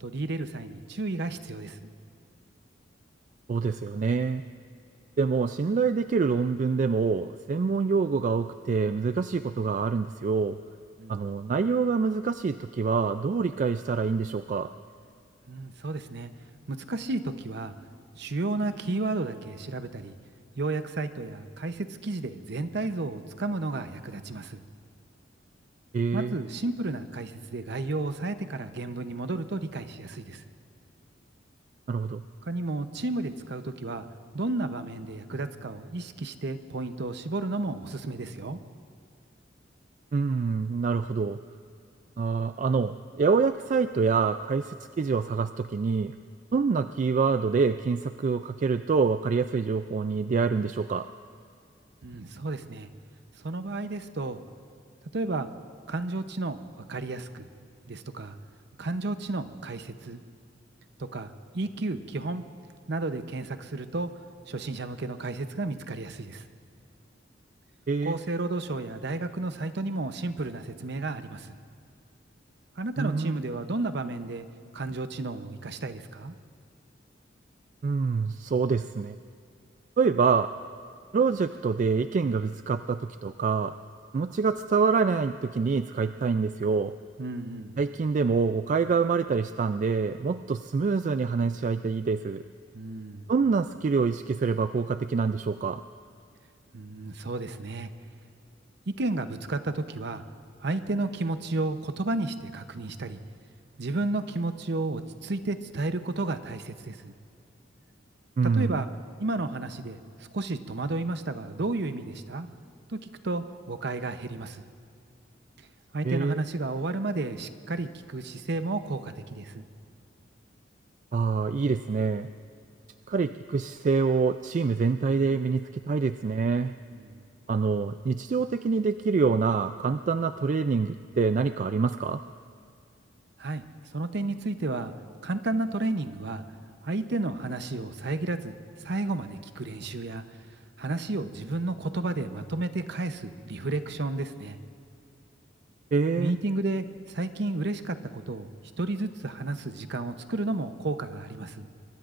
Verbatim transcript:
取り入れる際に注意が必要です。そうですよね。でも、信頼できる論文でも、専門用語が多くて難しいことがあるんですよ。あの、内容が難しいときはどう理解したらいいんでしょうか？うん、そうですね。難しいときは主要なキーワードだけ調べたり、要約サイトや解説記事で全体像をつかむのが役立ちます。えまー、ずシンプルな解説で概要を押さえてから原文に戻ると理解しやすいです。なるほど。他にもチームで使うときはどんな場面で役立つかを意識してポイントを絞るのもおすすめですよ。うーん、なるほど。あー、あの、要約サイトや解説記事を探すときに、どんなキーワードで検索をかけると分かりやすい情報に出会えるんでしょうか？うん、そうですね。その場合ですと、例えば感情知能分かりやすくですとか、感情知能解説とか イーキュー 基本などで検索すると初心者向けの解説が見つかりやすいです。えー、厚生労働省や大学のサイトにもシンプルな説明があります。あなたのチームではどんな場面で感情知能を活かしたいですか？うん、そうですね。例えば、プロジェクトで意見がぶつかった時とか、気持ちが伝わらない時に使いたいんですよ。うんうん、最近でも誤解が生まれたりしたんで、もっとスムーズに話し合いたいです。うん、どんなスキルを意識すれば効果的なんでしょうか？うん、そうですね。意見がぶつかった時は、相手の気持ちを言葉にして確認したり、自分の気持ちを落ち着いて伝えることが大切です。う例えば、ん、今の話で少し戸惑いましたが、どういう意味でしたと聞くと誤解が減ります。相手のえ話が終わるまでしっかり聞く姿勢も効果的です。ー、ああ、いいですね。しっかり聞く姿勢をチーム全体で身につけたいですね。あの、日常的にできるような簡単なトレーニングって何かありますか？はい、その点については、簡単なトレーニングは、相手の話を遮らず最後まで聞く練習や、話を自分の言葉でまとめて返すリフレクションですね。ミーティングで最近嬉しかったことを一人ずつ話す時間を作るのも効果があります。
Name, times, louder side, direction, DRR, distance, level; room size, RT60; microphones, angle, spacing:
voice 1, 0.0-1.8 11.0-11.2 15.5-16.3 16.7-17.7 18.1-20.1 20.6-24.6 26.1-30.4 32.4-34.0 34.3-38.6 52.0-52.9 53.4-54.4 55.1-55.5 55.9-57.5 57.9-58.4 58.8-60.2 61.0-62.4 62.9-64.1 64.5-66.4 68.0-71.6 72.8-74.5 74.7-76.3 87.2-87.8 92.7-93.3 96.7-97.9 98.9-100.2 100.6-103.2 103.8-107.1 108.5-108.9 109.2-112.5 112.9-114.6 115.9-119.7 127.0-127.2 133.4-133.6 133.9-134.9 135.2-136.4 136.8-140.2 140.8-144.6 146.2-148.5 148.8-151.7, right 2 dB, 65° right, 9 dB, 0.8 m, -32 dB
voice 2, 3.5-4.4 5.2-10.6 11.1-14.7 25.9-26.4 31.9-32.2 40.1-41.4 42.2-46.1 46.5-51.1 67.9-68.2 73.0-73.4 77.8-79.2 80.0-80.5 81.1-83.8 84.1-86.9 87.8-92.4 93.3-95.8 108.4-108.8 116.0-116.4 121.1-122.3 123.1-126.7 127.5-132.2 145.9-146.4, right 5 dB, 45° right, 10 dB, 0.3 m, -26 dB
23.5 x 23.5 x 2.5 m, 2.4 s
head